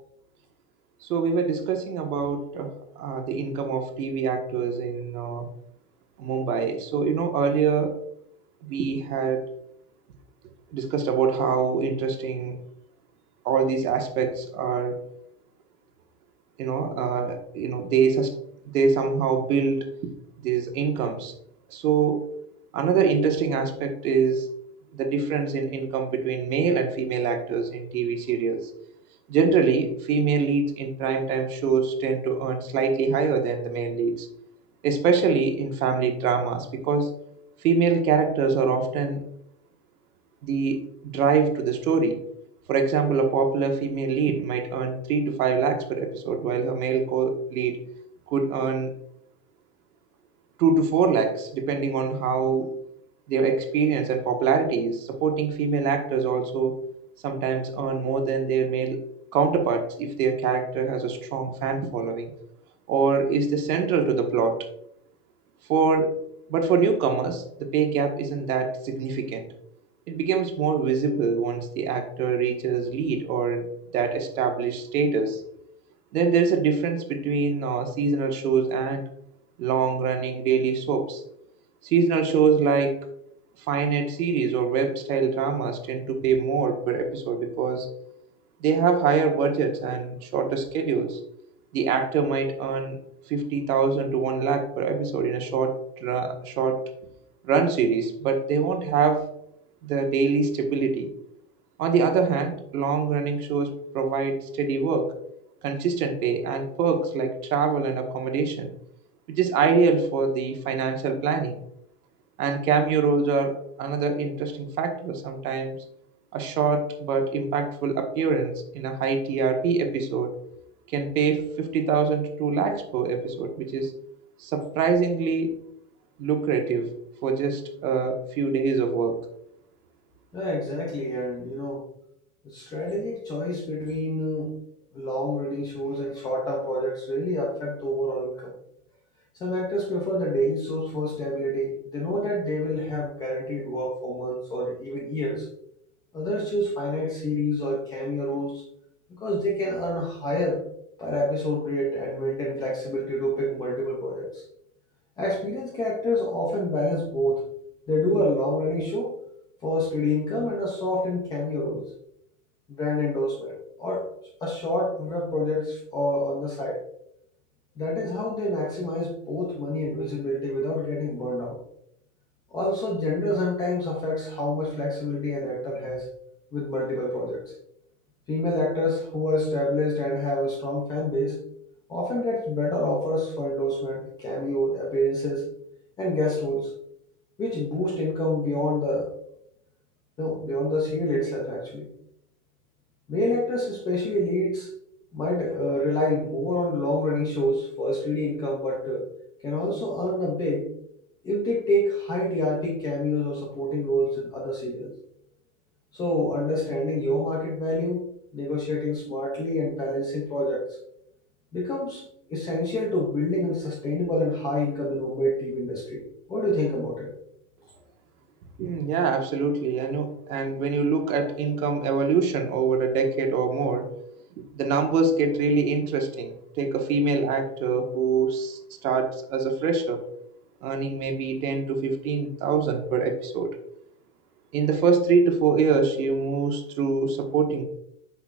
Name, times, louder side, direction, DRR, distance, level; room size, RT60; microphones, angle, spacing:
voice 1, 1.0-5.5 6.2-8.0 8.6-9.4 10.7-12.6 13.4-15.0 16.6-18.4 18.6-19.9 20.4-21.3 21.7-22.2 22.7-24.5 24.9-28.7 29.3-34.3 34.8-37.1 37.6-39.2 40.4-40.8 41.0-42.2 42.7-47.8 48.3-48.9 50.6-52.7 53.3-56.8 57.2-59.0 59.3-62.3 62.9-64.6 65.7-66.2 66.5-69.4 70.1-73.6 73.9-75.4 76.1-79.0 79.6-81.2 81.8-83.0 83.7-87.9 88.6-91.2 91.7-93.0 93.3-96.8 97.4-99.3 99.8-101.1 101.8-105.1 105.6-108.7 109.3-111.6 112.4-115.8 116.3-120.3 120.9-123.9 124.4-125.6 126.2-126.9 127.2-129.2 218.6-223.9 224.4-230.0 230.6-233.6 234.5-237.6, right 5 dB, 75° right, 5 dB, 1.4 m, -24 dB
voice 2, 130.3-131.8 132.4-134.5 134.9-138.5 139.4-145.5 146.1-148.6 149.1-150.6 151.0-154.4 155.2-157.4 157.9-159.1 159.6-161.8 162.8-164.1 164.4-166.8 167.8-171.6 172.5-176.1 176.5-177.5 178.3-181.4 181.9-185.4 186.0-186.7 187.4-189.1 190.2-191.9 193.1-194.7 195.1-199.0 199.4-200.7 201.2-204.9 205.9-208.0 208.3-210.7 211.5-217.1, left 1 dB, 10° left, -2 dB, 0.4 m, -27 dB
8.0 x 5.9 x 2.4 m, 0.74 s
supercardioid pair, 155°, 45 cm